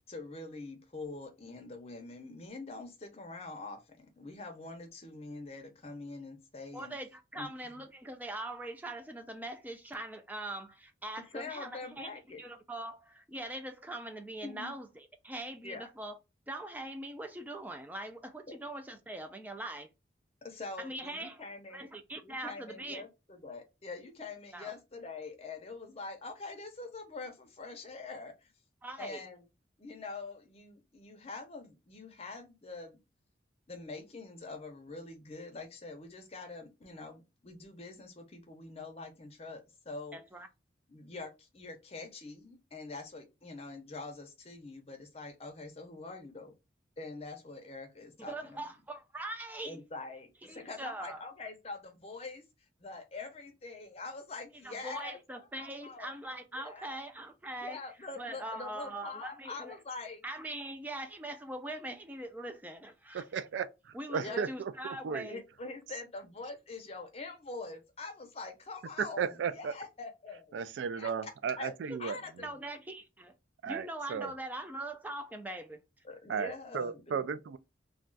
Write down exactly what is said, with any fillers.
to really pull in the women. Men don't stick around often. We have one or two men that come in and stay. Or they just coming and looking because they already try to send us a message trying to um ask us, hey, beautiful. Yeah, they just coming to being nosy. Hey, beautiful. Yeah. Don't hate me. What you doing? Like, what you doing with yourself in your life? So I mean, hey, in, get down to the bed. Yeah, you came in no. yesterday, and it was like, okay, this is a breath of fresh air. Right. And you know, you you have a you have the the makings of a really good, like I said, we just gotta, you know, we do business with people we know, like, and trust. So that's right. You're you're catchy, and that's what, you know, it draws us to you. But it's like, okay, so who are you though? And that's what Erica is talking about. Right. It's like, because I'm like, okay, so the voice, the everything. I was like, the yes. voice, the face. I'm like, okay, okay. Yeah, the, but the, uh, the I, mean, I was like, I mean, yeah, he messing with women. He needed to listen. We looked at you sideways. He said the voice is your invoice. I was like, come on, yeah. That said it all. I, I tell you what. I know that, Keisha. You right, know, so, I know that. I love talking, baby. All right, yeah. so, so this is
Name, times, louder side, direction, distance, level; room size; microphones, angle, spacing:
voice 1, 0.1-7.0 7.3-7.5 11.3-12.4 14.4-14.7 15.6-15.9 18.5-18.6 20.4-21.9 22.2-28.5 29.0-29.4 29.8-33.0 33.7-40.2 40.9-46.5 47.0-48.7 49.6-52.4 52.8-55.2 55.6-56.1 56.6-57.0 57.6-60.2 64.2-64.5 65.3-70.6 70.9-71.3 71.6-71.7 72.0-72.5 76.0-77.3, left 3 dB, 35° left, 0.6 m, -44 dB
voice 2, 6.7-12.1 12.4-16.2 16.5-19.9 20.8-21.4 21.7-23.0 24.5-24.7 28.8-29.2 40.1-40.5 48.2-49.8 50.4-51.2 54.6-57.8 58.2-59.8 60.2-63.2 63.9-65.4 71.9-72.0 72.4-73.3 73.7-75.8, right 1 dB, 10° right, 0.4 m, -42 dB
voice 3, 63.1-63.7 64.1-64.5 64.8-65.3 69.0-69.7 70.5-72.2 73.6-74.3 76.3-77.6, right 6 dB, 80° right, 0.3 m, -34 dB
2.3 x 2.3 x 3.8 m
head